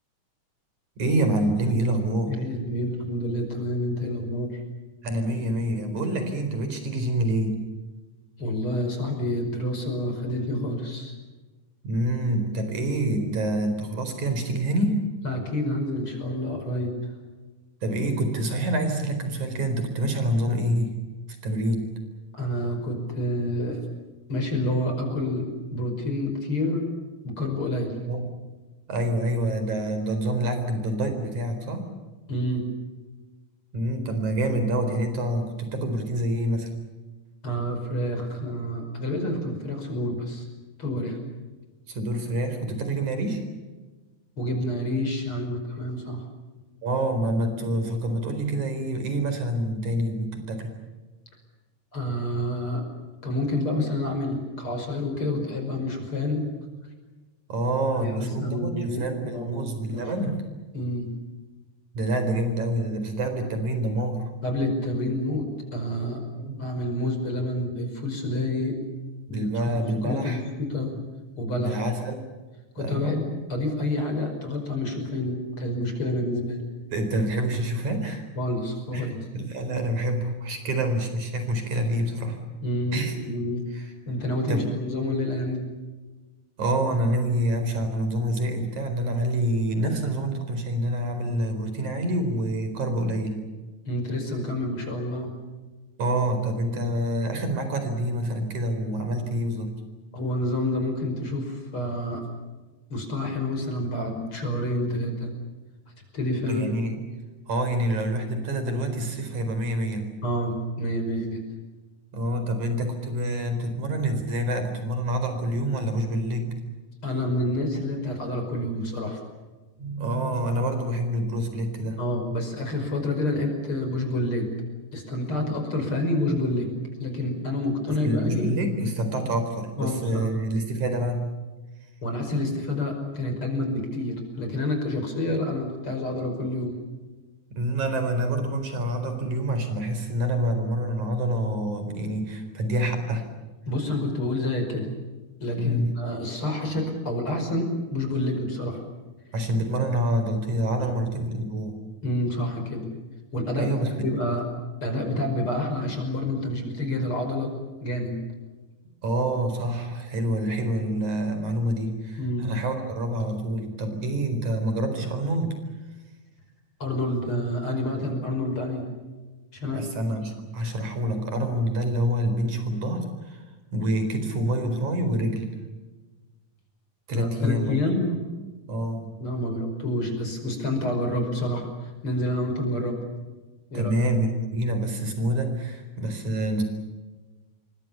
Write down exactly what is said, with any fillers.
ايه يا معلمي، ايه الاخبار؟ ايه ايه الحمد لله تمام. انت ايه الاخبار؟ انا مية مية. بقول لك ايه، انت مبقتش تيجي جيم ليه؟ والله يا صاحبي الدراسة خدتني خالص. امم طب ايه، انت انت خلاص كده مش تيجي تاني؟ لا اكيد هنزل ان شاء الله قريب. طب ايه، كنت صحيح انا عايز اسالك كام سؤال كده. انت كنت ماشي على نظام ايه في التمرين؟ انا كنت آه، ماشي اللي هو اكل بروتين كتير بكرب قليل. اه. ايوه ايوه، ده ده نظام الاكل، ده الدايت بتاعك صح؟ امم امم طب ما جامد دوت. يعني انت كنت بتاكل بروتين زي ايه مثلا؟ آه فراخ، آه اغلبيتها كانت فراخ صدور بس طور يعني. صدور فراخ؟ كنت بتاكل جبنه قريش؟ وجبنة ريش، ايوه تمام صح. اه، ما ما ت- فكر ما تقول لي كده، ايه ايه مثلا تاني ممكن تاكله؟ آه كان ممكن بقى مثلا اعمل كعصاير وكده، كنت بحب اعمل شوفان اه، عليه المشروب مثلا دوت موز. شوفان بالموز باللبن. مم. ده لا ده جامد قوي. ده ده بس ده قبل التمرين دمار. قبل التمرين موت. آه بعمل موز بلبن بفول سوداني بالب- بشوكولاتة بالبلح. مظبوطة وبلح. بالعسل. كنت ايوه. بحب أضيف أي حاجة تغير طعم الشوفان، كانت مشكلة بالنسبة لي. انت ما بتحبش الشوفان؟ خالص خالص. لا لا، انا بحبه عشان كده مش مش شايف مشكله فيه بصراحه. مم. مم. أنت ناوي تمشي طب على نظام ولا إيه الأيام دي؟ اه، انا ناوي امشي على نظام غذائي بتاع ان انا اعلي نفس النظام اللي انت كنت ماشي عليه، ان انا اعمل بروتين عالي وكارب قليل. أنت لسه مكمل ما شاء الله. اه، طب انت اخد معاك وقت قد ايه مثلا كده، وعملت ايه بالظبط؟ هو النظام ده ممكن تشوف آه مستوى حلو مثلا بعد شهرين ثلاثة، هتبتدي فاهم. يعني اه، يعني لو الواحد ابتدى دلوقتي الصيف هيبقى مية مية. اه مية مية جدا. اه، طب انت كنت ب- بتتمرن ازاي بقى؟ كنت بتتمرن عضلة كل يوم ولا مش بالليج؟ أنا من الناس اللي بتاعت عضلة كل يوم بصراحة. اه، انا برضو بحب البرو سبليت ده. اه بس اخر فتره كده لعبت بوش بول ليج، استمتعت اكتر في اني بوش بول ليج، لكن انا مقتنع في بقى البوش ايه. بالليج استمتعت اكتر، اه بس آه، بصراحه. الاستفادة بقى. وانا حاسس الاستفاده كانت اجمد بكتير، لكن انا كشخصيه لا، انا كنت عايز عضله كل يوم. ان انا انا برضو بمشي على العضلة كل يوم عشان بحس ان انا ب- بمرن العضلة يعني، بديها حقها. بص انا كنت بقول زيك كده، لكن مم. آه، الصح شكل او الاحسن بوش بول ليج بصراحه. عشان بتمرن عضلتين، العضلة مرتين في الاسبوع. امم صح كده. والاداء ايوه بس. بتاعك بيبقى الاداء بتاعك بيبقى احلى، عشان برضه انت مش بتجهد العضله جامد. اه صح، حلوة حلوة المعلومة دي. انا امم. هحاول اجربها على طول. طب ايه، انت ما جربتش ارنولد؟ ارنولد آه، اني بقى تعمل ارنولد اني عشان انا. استنى هشرحه لك. ارنولد ده اللي هو البنش والظهر وكتف وباي وتراي ورجل. لا تلات ثلاث ايام برضه. ايام. اه. لا ما جربتوش، بس مستمتع اجربه بصراحه. ننزل انا وانت نجربه. ايه رايك؟ تمام، يلا بينا. بس اسمه إيه ده؟ بس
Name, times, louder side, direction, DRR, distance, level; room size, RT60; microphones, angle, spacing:
voice 1, 1.0-2.4 5.0-7.6 11.8-15.0 17.8-20.9 21.4-21.9 28.1-28.3 28.9-31.9 33.7-36.7 41.9-43.5 46.8-50.7 57.5-60.4 61.9-64.3 66.4-66.6 69.3-70.4 71.6-72.2 72.8-73.2 76.9-78.3 78.9-82.4 82.9-83.1 83.7-83.9 84.5-84.7 86.6-93.4 96.0-99.7 106.4-107.0 107.5-110.1 112.1-116.5 119.8-122.0 127.9-131.2 137.5-143.2 145.6-145.9 149.3-151.8 153.6-153.9 159.0-165.5 169.7-173.4 173.7-175.5 177.1-177.7 178.7-179.1 182.7-182.9 183.7-186.6, right 1 dB, 70° right, 7 dB, 5.8 m, -27 dB
voice 2, 2.3-4.6 8.4-11.1 15.2-16.9 22.3-23.8 24.3-26.8 27.2-27.9 32.3-32.7 37.4-40.5 40.8-41.2 44.4-46.2 47.7-47.9 51.9-52.8 53.2-56.5 57.9-60.1 60.7-61.1 64.4-66.2 66.5-68.8 69.3-70.9 71.4-71.8 72.8-76.6 78.4-79.2 82.6-85.7 93.9-95.3 100.1-102.2 102.9-105.3 106.1-106.7 110.2-111.4 117.0-119.2 122.0-124.5 124.9-126.7 127.0-128.5 129.8-130.3 132.0-136.7 143.7-144.9 145.4-148.8 152.0-152.9 153.3-154.4 154.8-157.5 157.8-158.2 162.2-162.5 166.8-168.8 169.5-169.8 177.1-178.1 179.2-183.0 183.7-183.9, left 1 dB, 45° left, 4 dB, 6.1 m, -28 dB
28.0 x 23.5 x 7.0 m, 1.2 s
omnidirectional pair, 3.5 m